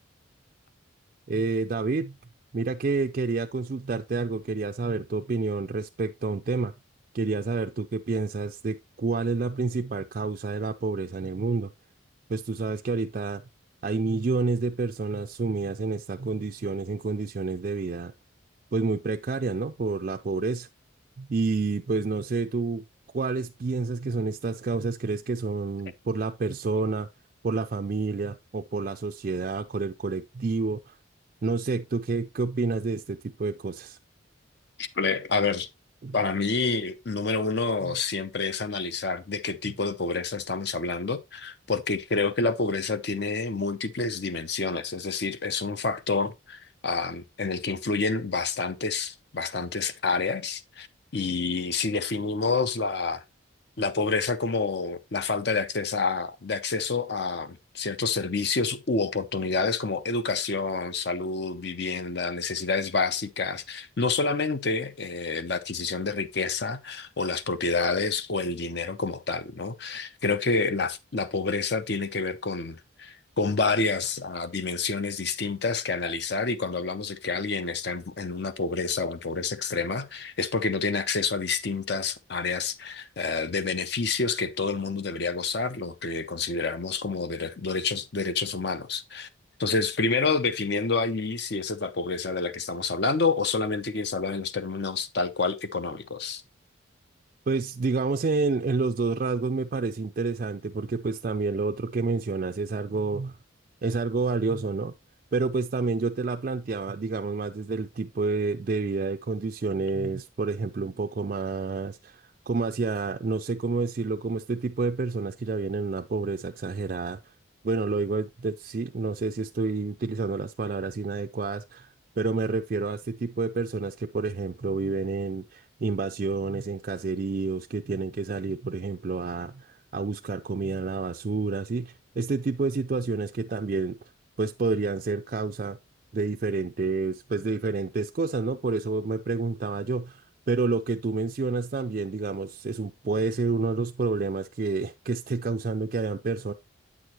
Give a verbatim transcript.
Eh, David, mira que quería consultarte algo, quería saber tu opinión respecto a un tema. Quería saber tú qué piensas de cuál es la principal causa de la pobreza en el mundo. Pues tú sabes que ahorita hay millones de personas sumidas en estas condiciones, en condiciones de vida, pues muy precarias, ¿no? Por la pobreza. Y pues no sé, tú, ¿cuáles piensas que son estas causas? ¿Crees que son por la persona, por la familia o por la sociedad, por el colectivo? No sé, ¿tú qué, qué opinas de este tipo de cosas? Híjole, a ver, para mí, número uno siempre es analizar de qué tipo de pobreza estamos hablando, porque creo que la pobreza tiene múltiples dimensiones, es decir, es un factor ah, en el que influyen bastantes, bastantes áreas. Y si definimos la, la pobreza como la falta de acceso a, de acceso a ciertos servicios u oportunidades como educación, salud, vivienda, necesidades básicas, no solamente eh, la adquisición de riqueza o las propiedades o el dinero como tal, ¿no? Creo que la, la pobreza tiene que ver con, con varias ah, dimensiones distintas que analizar, y cuando hablamos de que alguien está en, en una pobreza o en pobreza extrema es porque no tiene acceso a distintas áreas eh, de beneficios que todo el mundo debería gozar, lo que consideramos como dere- derechos, derechos humanos. Entonces, primero definiendo ahí si esa es la pobreza de la que estamos hablando o solamente quieres hablar en los términos tal cual económicos. Pues digamos en, en los dos rasgos me parece interesante porque pues también lo otro que mencionas es algo, es algo valioso, ¿no? Pero pues también yo te la planteaba, digamos, más desde el tipo de, de vida, de condiciones, por ejemplo, un poco más como hacia, no sé cómo decirlo, como este tipo de personas que ya vienen en una pobreza exagerada. Bueno, lo digo, de- sí, no sé si estoy utilizando las palabras inadecuadas, pero me refiero a este tipo de personas que, por ejemplo, viven en invasiones, en caseríos, que tienen que salir, por ejemplo, a, a buscar comida en la basura, ¿sí? Este tipo de situaciones que también, pues, podrían ser causa de diferentes, pues, de diferentes cosas, ¿no? Por eso me preguntaba yo. Pero lo que tú mencionas también, digamos, es un, puede ser uno de los problemas que, que esté causando que hayan personas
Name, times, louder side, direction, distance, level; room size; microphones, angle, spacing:
voice 1, 1.3-2.2 2.5-6.7 7.1-11.7 12.3-13.4 13.8-18.1 18.7-20.7 21.2-22.8 23.1-27.1 27.4-31.0 31.4-34.0 36.0-36.2 37.8-38.0 97.5-103.4 103.8-104.9 105.3-117.2 117.6-121.9 122.2-134.0 134.4-135.8 136.1-146.5, right 4 dB, 40° right, 0.4 m, -29 dB
voice 2, 34.8-35.7 36.1-50.9 51.1-53.2 53.8-89.3 89.6-96.4, left 4 dB, 55° left, 0.7 m, -28 dB
8.8 x 6.3 x 2.9 m
head